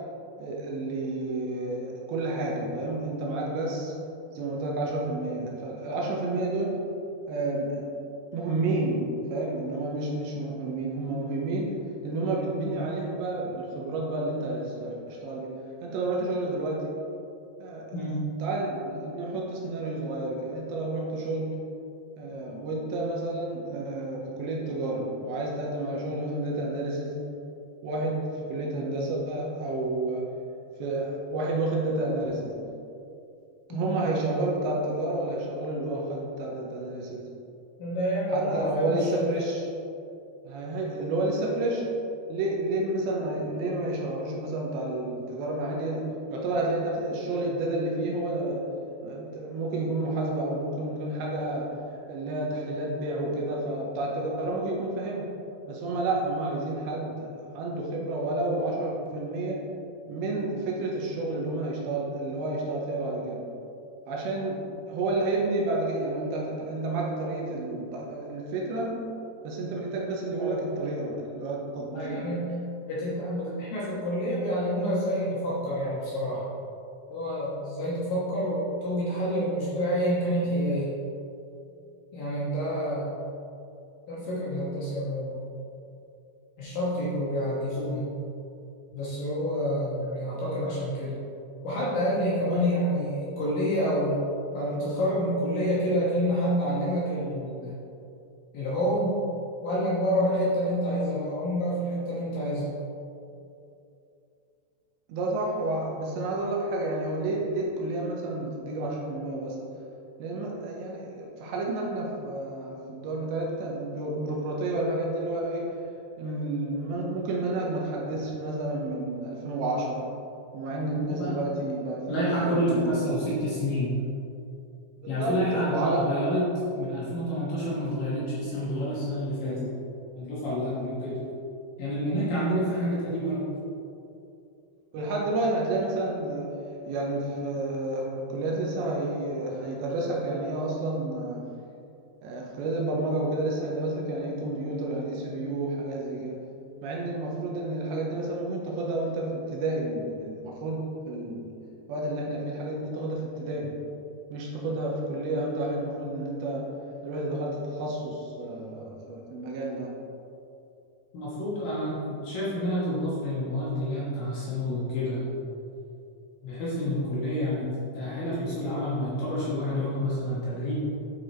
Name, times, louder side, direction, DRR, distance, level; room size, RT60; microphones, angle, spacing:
voice 1, 0.4-3.9 4.3-6.8 7.3-8.0 8.3-11.8 12.0-17.0 17.6-18.0 18.4-21.6 22.2-27.2 27.8-30.3 30.8-32.7 33.7-37.3 38.3-39.6 40.4-42.0 42.3-48.7 49.0-51.8 52.1-55.3 55.7-59.7 60.1-63.5 64.1-69.1 69.4-72.3 92.5-92.6 105.1-109.6 110.2-115.8 116.2-120.1 120.5-123.3 125.2-126.1 134.9-136.6 136.9-141.5 142.2-146.5 146.8-151.6 151.9-153.8 154.3-156.7 157.0-160.0, right 2 dB, 80° right, -2 dB, 3.0 m, -30 dB
voice 2, 17.9-18.2 33.7-33.9 34.2-34.6 37.8-39.2 70.3-70.6 71.8-72.5 72.8-76.5 77.1-80.9 82.1-83.2 84.1-85.4 86.6-88.1 88.9-91.2 91.6-94.2 94.5-97.8 98.5-99.2 99.6-102.7 121.1-121.4 122.1-123.9 125.1-129.7 130.2-131.2 131.8-133.5 161.1-165.3 166.4-167.7 167.9-170.7, equal, 65° left, -7 dB, 2.4 m, -28 dB
9.6 x 4.6 x 4.5 m, 2.6 s
omnidirectional pair, 5.4 m